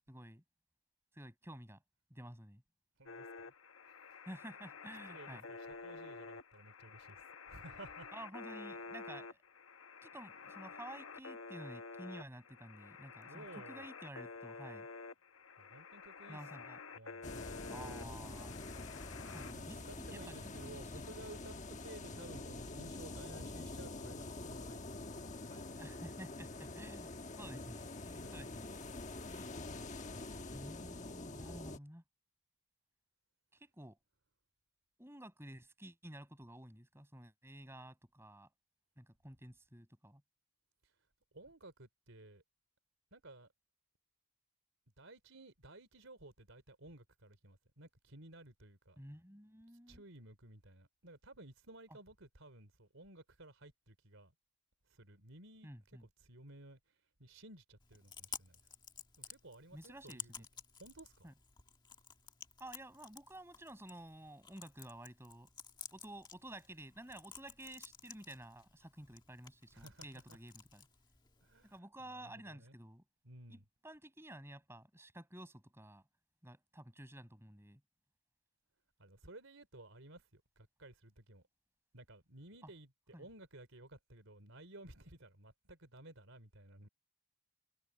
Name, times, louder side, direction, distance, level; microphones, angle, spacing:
voice 1, 0.1-0.4 1.1-1.8 2.1-2.6 4.3-5.4 8.1-9.4 10.0-14.9 16.3-16.8 17.7-18.5 19.3-20.2 20.6-21.1 25.8-28.7 29.3-29.5 30.5-32.0 33.5-34.0 35.0-38.5 39.0-40.2 49.0-50.0 55.6-56.0 59.7-60.5 61.2-61.3 62.6-65.5 65.9-70.8 71.6-73.0 73.5-73.6 73.8-76.0 76.4-77.8 82.6-82.7 83.1-83.3, right 1 dB, 10° right, 7.9 m, -52 dB
voice 2, 3.0-3.5 5.1-8.1 13.2-13.9 15.6-16.4 17.0-17.3 19.4-25.8 28.1-28.5 40.8-40.9 41.3-42.4 43.1-43.5 45.0-49.0 49.9-54.3 54.9-58.6 59.2-60.3 60.8-61.3 69.7-70.4 71.4-71.7 72.0-72.8 73.2-73.7 79.0-81.5 81.9-86.9, right 2 dB, 75° right, 3.6 m, -56 dB
sound 1, 3.1-19.5, left 4 dB, 80° left, 1.2 m, -50 dB
sound 2, 17.2-31.8, left 2 dB, 35° left, 1.2 m, -46 dB
Chewing mastication, 57.8-71.8, left 6 dB, 20° left, 1.6 m, -54 dB
head